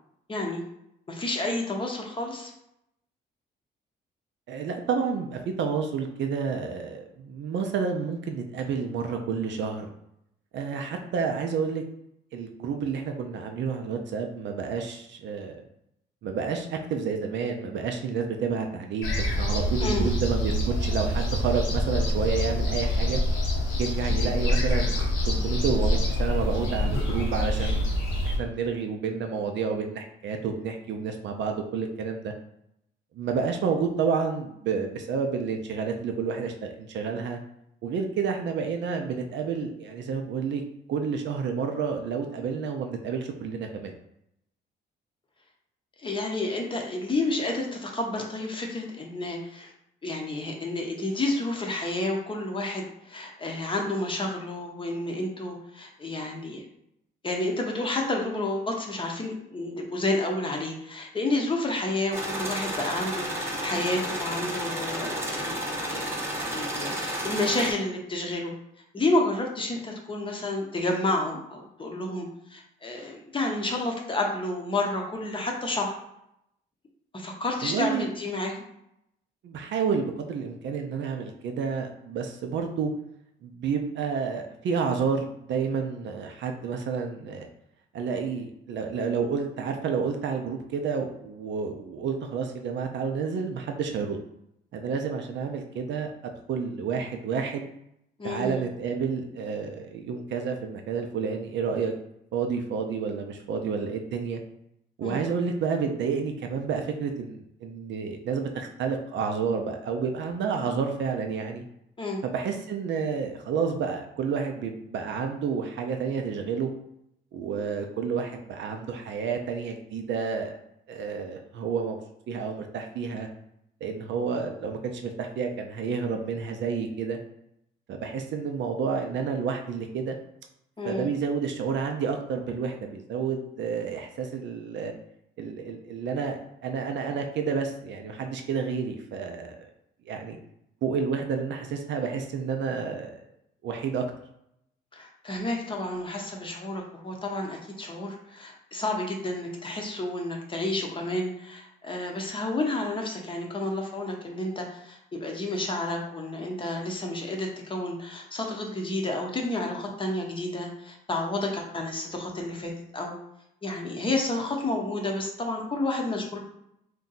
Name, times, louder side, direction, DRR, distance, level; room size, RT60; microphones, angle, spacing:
voice 1, 0.3-0.6 1.1-2.5 19.8-20.2 46.0-49.7 50.0-56.6 57.2-68.5 68.9-76.0 77.1-78.6 98.2-98.6 105.0-105.2 112.0-112.2 130.8-131.1 144.9-163.2 163.6-166.4, left 2 dB, 25° left, 1 dB, 0.7 m, -30 dB
voice 2, 4.5-9.9 10.5-11.8 12.3-15.6 16.2-20.5 20.8-23.2 23.8-27.9 28.2-32.3 33.1-37.4 37.8-40.6 40.9-43.9 77.6-78.1 79.4-82.9 83.4-87.5 87.9-94.2 94.7-96.1 96.5-97.7 98.2-101.9 102.3-104.4 105.0-111.6 112.2-116.7 117.3-120.6 120.9-122.0 122.3-123.3 123.8-127.2 127.9-130.2 130.8-134.9 135.4-139.7 140.1-140.4 140.8-143.2 143.6-144.0, right 5 dB, 65° right, 4 dB, 0.5 m, -30 dB
ambiance glitches, 19.0-28.4, left 1 dB, 80° left, 0.8 m, -26 dB
sound 1, 62.1-67.7, right 1 dB, 10° right, 0.7 m, -31 dB
2.6 x 2.2 x 3.9 m, 0.78 s
cardioid pair, 90°, 20 cm